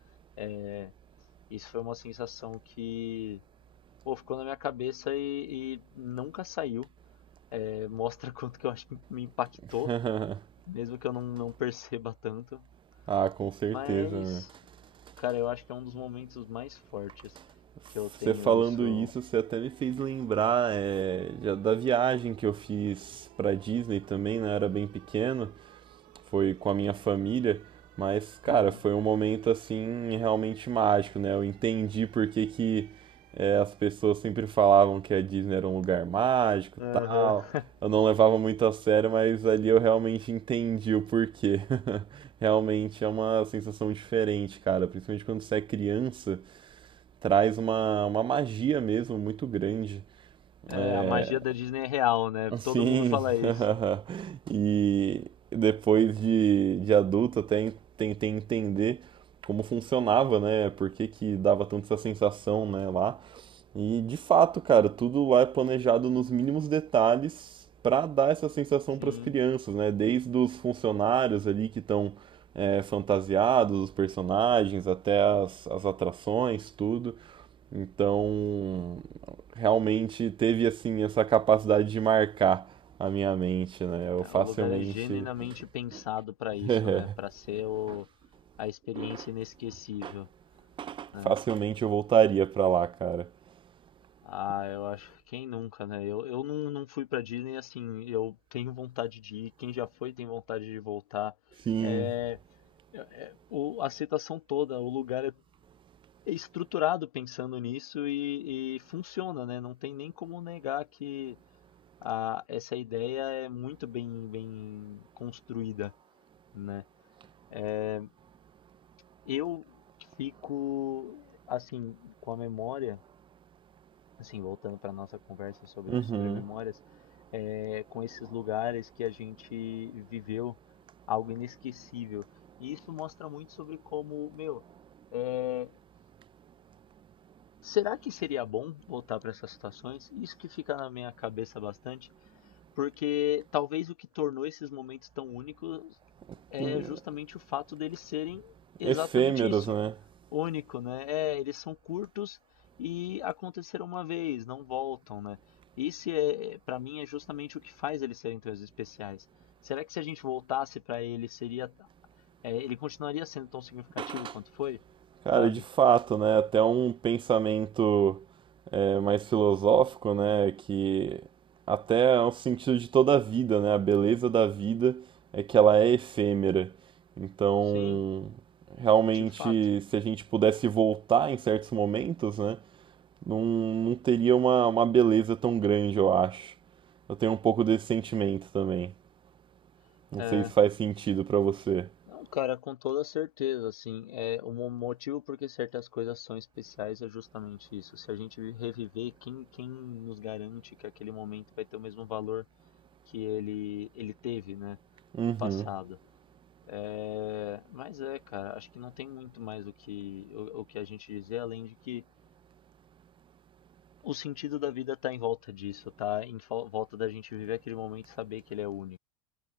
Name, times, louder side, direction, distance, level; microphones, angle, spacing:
voice 1, 0.4-0.9 1.5-3.4 4.1-6.9 7.5-9.9 10.7-12.6 13.7-14.5 15.2-17.4 17.9-19.1 28.5-28.8 36.8-37.6 50.7-53.7 69.0-69.3 84.2-88.1 88.6-90.3 91.1-91.3 94.2-101.3 101.8-102.4 102.9-105.3 106.3-111.4 112.0-115.9 116.5-116.8 117.5-118.1 119.3-119.8 120.2-123.0 124.2-126.8 127.3-130.6 131.1-132.2 132.6-134.6 135.1-135.7 137.6-142.1 142.8-146.0 146.5-148.5 148.8-149.7 150.3-152.4 152.8-155.4 155.8-159.2 159.6-161.9 162.4-164.8 165.3-165.6 177.7-178.0 179.1-179.6 190.2-190.5 192.1-202.4 203.1-204.8 205.4-206.0 206.7-212.0 214.0-219.0, left 13 dB, 80° left, 0.5 m, -35 dB
voice 2, 9.7-10.4 13.1-14.4 18.3-25.5 26.3-27.6 28.0-33.0 33.4-37.5 37.8-46.4 47.2-50.0 50.7-51.4 52.5-59.1 59.4-63.4 63.7-67.5 67.8-72.2 72.5-77.4 77.7-82.7 83.0-85.5 85.9-86.0 86.6-87.1 88.9-89.3 90.0-90.1 90.8-93.3 101.7-102.1 125.9-126.5 146.6-146.9 148.8-150.0 164.0-164.4 165.3-168.2 168.7-171.3 171.7-175.1 175.3-176.7 177.2-178.4 178.8-182.6 183.3-186.5 187.1-188.9 190.1-191.9 205.1-205.7, right 8 dB, 25° right, 0.6 m, -26 dB
sound 1, 17.9-33.9, right 21 dB, 55° right, 5.3 m, -58 dB
hypercardioid pair, 80°, 18 cm